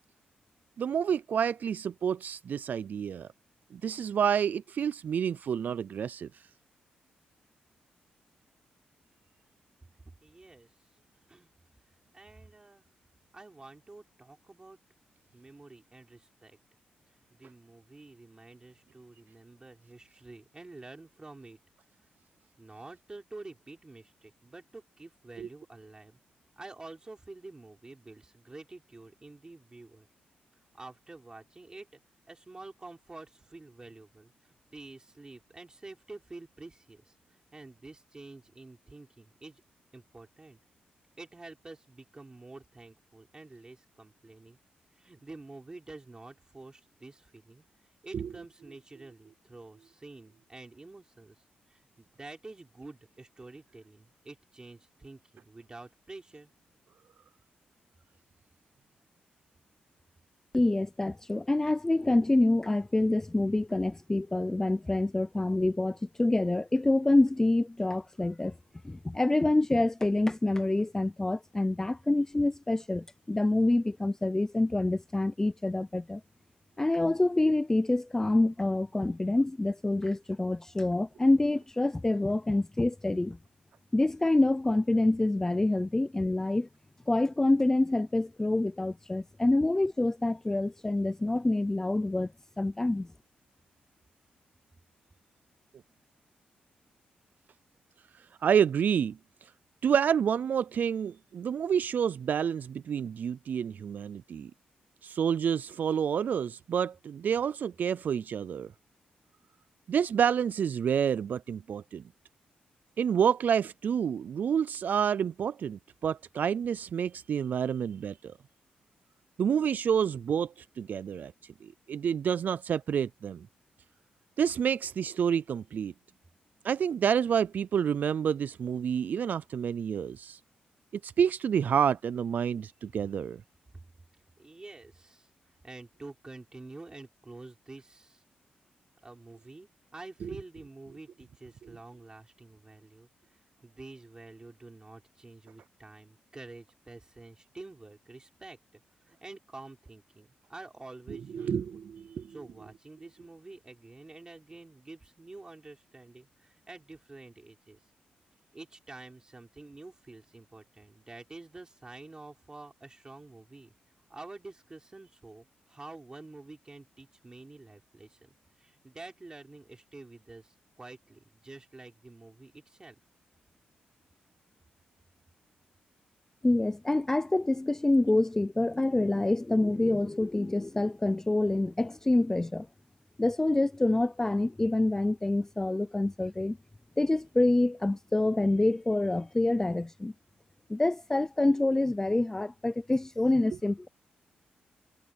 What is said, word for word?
The movie quietly supports this idea. This is why it feels meaningful, not aggressive. Yes, and uh, I want to talk about memory and respect. The movie reminds us to remember history and learn from it, not uh, to repeat mistake, but to keep value alive. I also feel the movie builds gratitude in the viewer. After watching it, a small comforts feel valuable. Peace, sleep, and safety feel precious. And this change in thinking is important. It helps us become more thankful and less complaining. The movie does not force this feeling. It comes naturally through scene and emotions. That is good storytelling. It changes thinking without pressure. Yes, that's true. And as we continue, I feel this movie connects people. When friends or family watch it together, it opens deep talks like this. Everyone shares feelings, memories, and thoughts, and that connection is special. The movie becomes a reason to understand each other better. And I also feel it teaches calm uh, confidence. The soldiers do not show off and they trust their work and stay steady. This kind of confidence is very healthy in life. Quiet confidence helps us grow without stress. And the movie shows that real strength does not need loud words sometimes. I agree. To add one more thing, the movie shows balance between duty and humanity. Soldiers follow orders, but they also care for each other. This balance is rare but important. In work life, too, rules are important, but kindness makes the environment better. The movie shows both together, actually, it, it does not separate them. This makes the story complete. I think that is why people remember this movie even after many years. It speaks to the heart and the mind together. Yes, and to continue and close this uh, movie, I feel the movie teaches long lasting value. These values do not change with time. Courage, patience, teamwork, respect, and calm thinking are always useful. So, watching this movie again and again gives new understanding at different ages. Each time something new feels important. That is the sign of uh, a strong movie. Our discussion show how one movie can teach many life lessons. That learning stay with us quietly, just like the movie itself. Yes, and as the discussion goes deeper, I realize the movie also teaches self control in extreme pressure. The soldiers do not panic even when things uh, look uncertain. They just breathe, observe, and wait for a clear direction. This self control is very hard, but it is shown in a simple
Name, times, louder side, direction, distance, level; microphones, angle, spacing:
voice 1, 0.8-3.3 3.7-6.5 25.4-25.5 48.1-48.3 98.1-99.5 99.8-104.5 105.0-108.7 109.9-112.0 113.0-118.4 119.4-123.5 124.4-125.9 126.6-130.4 131.0-133.4 140.2-140.3 151.1-152.3, right 8 dB, 60° right, 0.3 m, -29 dB
voice 2, 10.2-10.7 11.3-11.5 12.1-12.9 13.3-14.8 15.3-16.6 17.3-21.6 22.6-26.2 26.5-30.1 30.7-32.0 32.3-37.1 37.5-39.6 39.9-40.6 41.2-44.6 44.9-47.6 48.0-51.4 51.7-56.5 133.7-133.8 134.4-135.3 135.6-138.2 139.0-148.8 149.1-151.8 152.3-157.8 158.5-163.7 164.1-173.0, right 2 dB, 25° right, 4.9 m, -49 dB
voice 3, 60.5-68.5 68.8-76.2 76.8-83.4 83.9-86.7 87.1-92.3 92.6-93.1 176.4-182.7 183.2-186.6 187.0-190.1 190.7-193.9, left 2 dB, 15° left, 0.5 m, -26 dB
cardioid pair, 90°, 3 cm